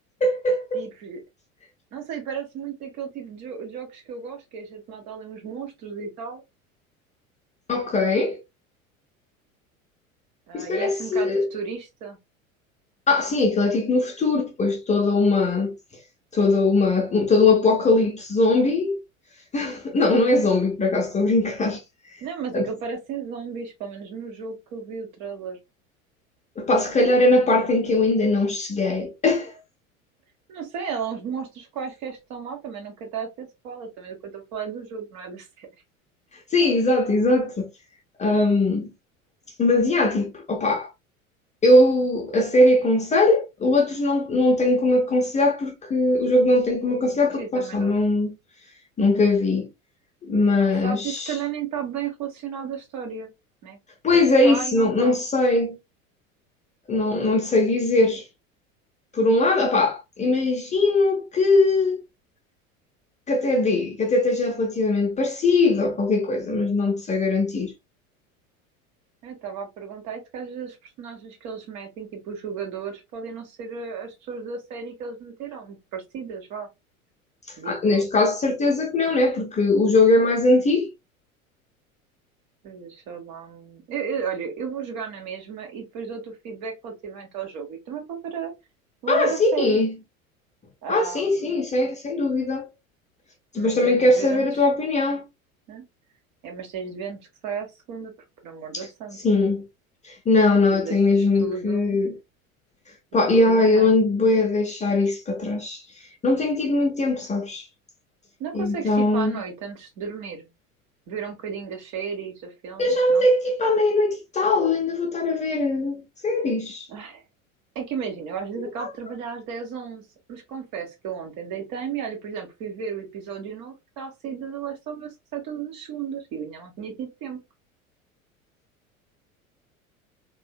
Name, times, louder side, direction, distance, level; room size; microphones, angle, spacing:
voice 1, 0.2-0.6 7.7-8.4 10.5-11.5 13.1-15.7 16.3-19.0 19.5-21.8 22.5-22.7 26.6-29.6 36.5-37.7 38.2-38.9 39.6-40.9 41.6-48.3 49.0-49.7 50.2-51.4 54.0-55.8 56.9-58.2 59.1-62.0 63.3-67.7 77.6-80.9 89.1-89.9 90.9-92.7 93.5-95.2 98.7-98.9 99.2-99.6 100.0-102.1 103.1-105.8 106.2-107.7 108.5-109.4 112.8-116.9 118.8-118.9, left 2 dB, 15° left, 0.8 m, -21 dB
voice 2, 0.7-1.2 1.9-6.4 10.5-12.2 20.0-20.5 22.2-25.6 27.2-27.5 30.5-35.7 47.4-48.0 50.5-53.3 53.6-53.8 54.4-55.1 69.2-76.7 77.6-78.1 79.1-79.2 82.6-88.5 89.0-89.8 90.8-91.6 93.5-94.7 95.7-95.8 96.4-98.1 98.4-99.4 100.7-102.0 103.4-103.9 108.4-110.5 111.1-113.3 116.9-117.2 117.7-127.4, right 6 dB, 40° right, 1.4 m, -34 dB
3.5 x 3.0 x 2.3 m
figure-of-eight pair, 80°, 42 cm